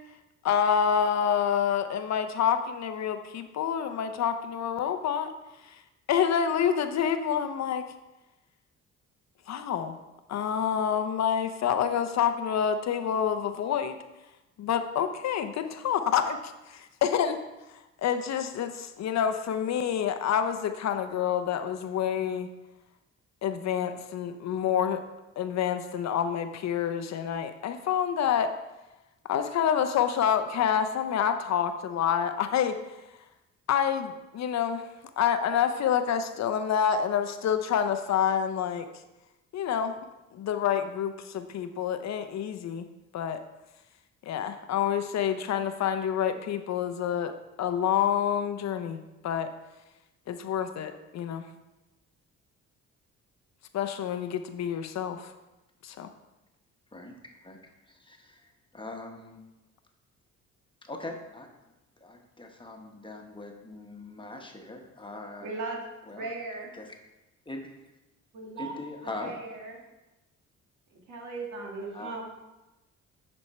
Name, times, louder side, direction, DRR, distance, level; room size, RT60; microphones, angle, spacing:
voice 1, 0.4-5.3 6.1-7.9 9.5-10.0 10.3-14.0 14.6-16.4 16.7-17.4 18.0-22.5 23.4-25.0 25.4-28.5 29.3-32.8 33.7-34.8 35.2-38.9 39.5-40.0 40.3-42.9 43.1-43.4 44.3-49.0 49.2-49.5 50.3-51.4 53.7-55.3 55.8-56.1, left 8 dB, 60° left, 9 dB, 0.7 m, -27 dB
voice 2, 56.9-59.4 60.8-61.5 62.0-65.5 66.1-66.3 66.7-66.9 67.4-67.9 68.6-69.3 71.9-72.1, left 2 dB, 15° left, 2 dB, 1.2 m, -42 dB
voice 3, 65.4-65.8 66.2-66.8 68.3-68.8 69.2-69.8 70.9-72.2, right 3 dB, 75° right, -1 dB, 2.0 m, -37 dB
9.7 x 4.4 x 4.3 m, 1.0 s
cardioid pair, 90°, 30 cm